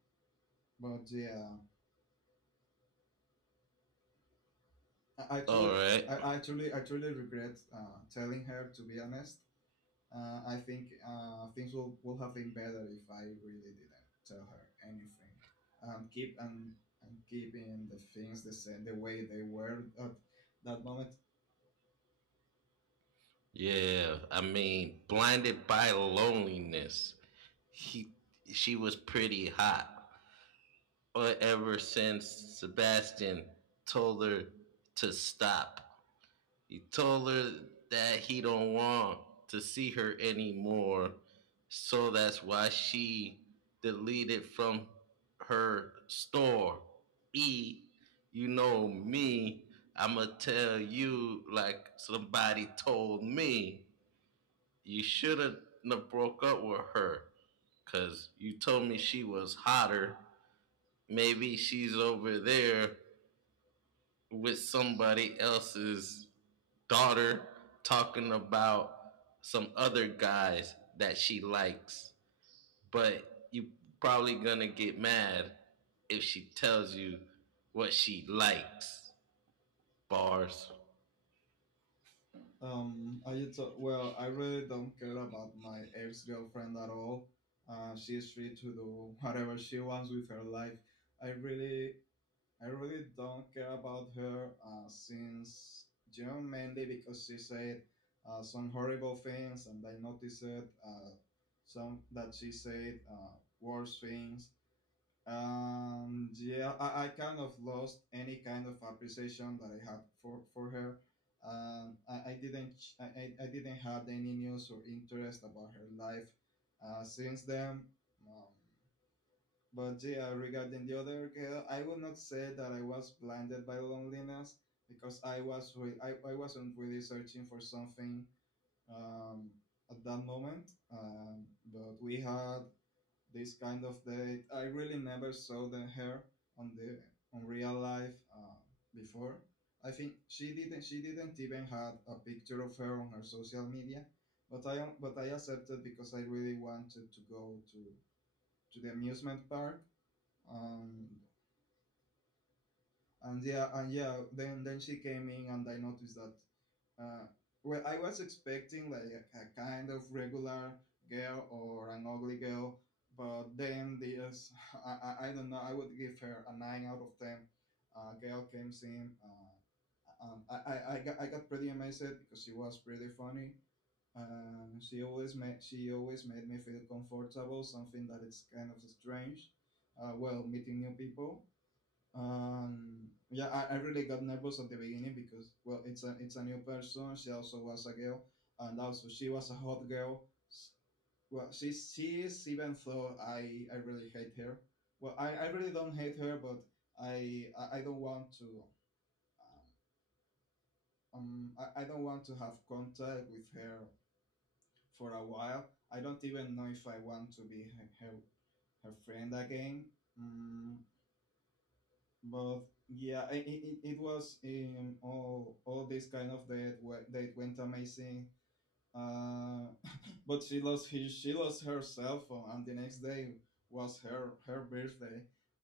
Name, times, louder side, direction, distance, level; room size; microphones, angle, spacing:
voice 1, 0.8-1.6 5.2-5.8 6.1-9.3 10.1-14.0 14.3-15.4 15.8-16.7 17.0-21.1 82.6-87.2 87.7-90.8 91.2-91.9 92.6-95.8 96.1-97.8 98.2-101.1 101.7-104.5 105.3-110.9 111.4-116.2 116.8-117.8 118.2-118.5 119.7-124.5 125.0-128.2 128.9-129.5 129.9-130.6 130.9-132.6 133.3-136.2 136.6-137.1 137.3-138.6 138.9-139.4 139.8-144.0 144.5-148.0 148.7-149.8 150.4-151.2 153.2-156.3 157.0-157.3 157.6-160.7 161.0-162.7 163.1-167.4 167.9-169.5 170.2-173.5 174.1-179.5 180.0-181.4 182.1-188.2 188.6-190.2 190.5-190.7 191.3-194.6 195.0-196.6 196.9-198.6 199.4-199.6 201.1-203.9 204.9-205.7 205.9-208.2 208.8-209.8 210.2-210.8 212.2-212.6 212.9-218.3 218.9-223.4 223.7-225.2, equal, 20° left, 0.7 m, -44 dB
voice 2, 5.5-6.0 23.6-27.1 27.7-28.1 28.5-30.1 31.1-33.5 33.9-34.6 35.0-35.9 36.7-41.2 41.7-43.3 43.8-44.9 45.4-46.9 47.3-47.8 48.3-53.8 54.9-57.2 57.9-60.3 61.1-63.1 64.3-66.3 66.9-69.1 69.4-72.1 72.9-73.7 74.0-75.6 76.1-77.2 77.7-79.0 80.1-80.8 82.3-82.5, right 8 dB, 90° right, 0.3 m, -33 dB
2.4 x 2.1 x 3.8 m
head